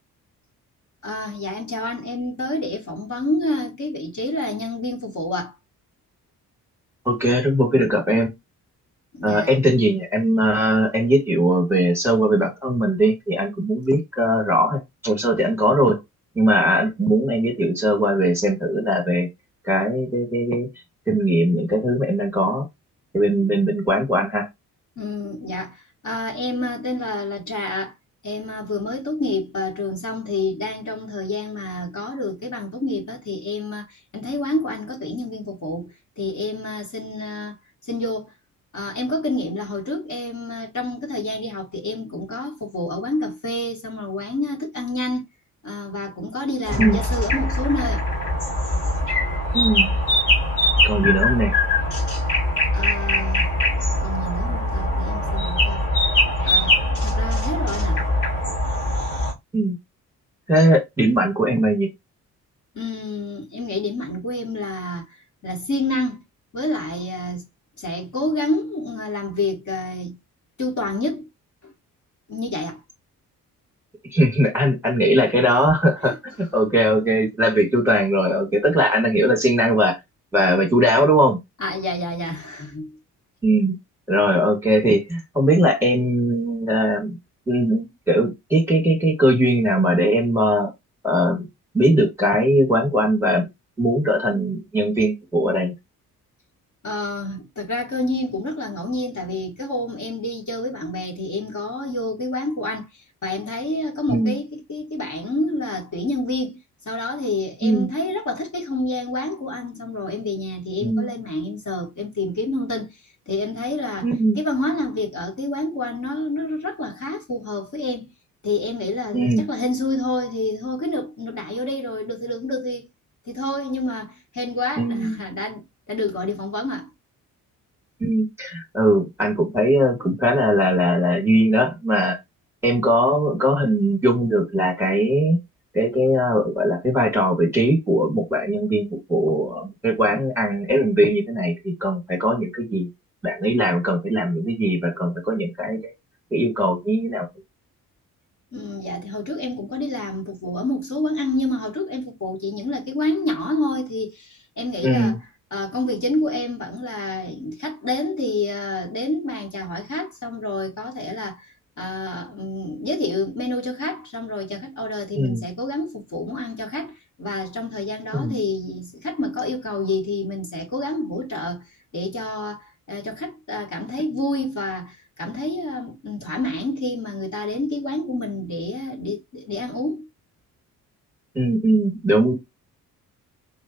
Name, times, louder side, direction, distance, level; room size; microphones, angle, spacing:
voice 1, 1.0-5.5 9.1-9.5 25.0-27.9 28.2-37.6 37.8-38.3 38.7-45.2 45.6-48.1 52.7-53.6 54.0-55.8 56.4-58.1 62.7-66.2 66.5-67.4 67.8-70.2 70.6-71.3 71.6-71.7 72.3-72.8 76.0-76.2 81.6-83.0 96.8-106.6 106.8-113.0 113.3-118.1 118.4-122.9 123.2-126.9 148.5-155.2 155.5-171.6 171.9-180.1, left 2 dB, 40° left, 1.7 m, -28 dB
voice 2, 7.0-8.3 9.2-16.0 16.3-19.3 19.6-20.7 21.1-22.6 23.1-24.5 46.8-47.0 49.5-49.9 50.8-51.5 59.5-59.8 60.5-61.9 74.1-80.0 80.3-81.4 83.4-83.8 84.1-87.1 87.5-90.7 91.0-91.5 91.7-93.5 93.8-95.7 104.1-104.4 107.6-107.9 110.8-111.1 114.0-114.4 119.1-119.4 124.8-125.1 128.0-132.2 132.6-135.4 135.7-142.9 143.2-145.9 146.3-147.3 154.8-155.2 165.1-165.4 168.1-168.4 181.3-182.3, equal, 5° right, 1.7 m, -20 dB
sound 1, 46.7-59.3, left 1 dB, 70° left, 2.7 m, -21 dB
4.4 x 3.0 x 2.7 m
figure-of-eight pair, 45°, 47 cm